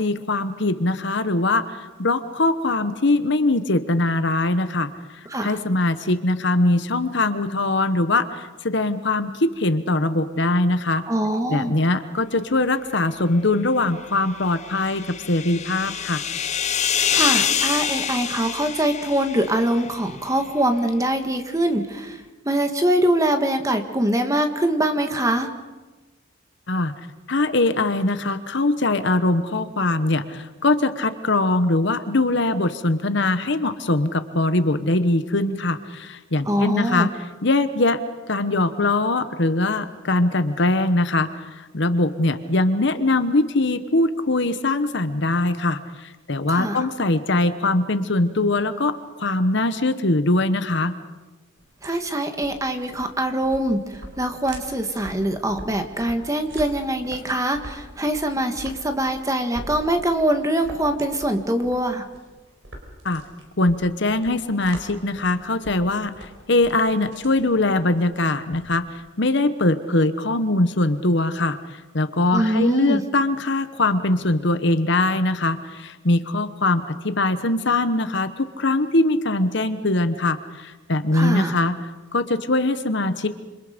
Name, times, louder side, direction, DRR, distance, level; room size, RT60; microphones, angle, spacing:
voice 1, 0.0-1.6 2.0-4.9 5.4-11.0 11.5-16.2 26.7-26.9 27.3-37.1 37.4-38.0 38.3-41.3 41.7-50.9 63.0-63.3 63.6-68.9 69.2-71.6 71.9-81.8 82.1-83.3, left 2 dB, 60° left, 11 dB, 1.2 m, -22 dB
voice 2, 5.3-5.6 11.1-11.7 17.1-25.5 36.5-37.1 46.5-46.9 51.8-62.0 72.3-73.0 81.1-81.6, right 1 dB, 15° right, 6 dB, 1.7 m, -23 dB
sound 1, 14.4-20.0, left 8 dB, 35° left, 0.7 m, -26 dB
sound 2, 51.6-69.0, right 1 dB, 65° right, 4.9 m, -43 dB
27.0 x 26.0 x 5.3 m, 1.2 s
head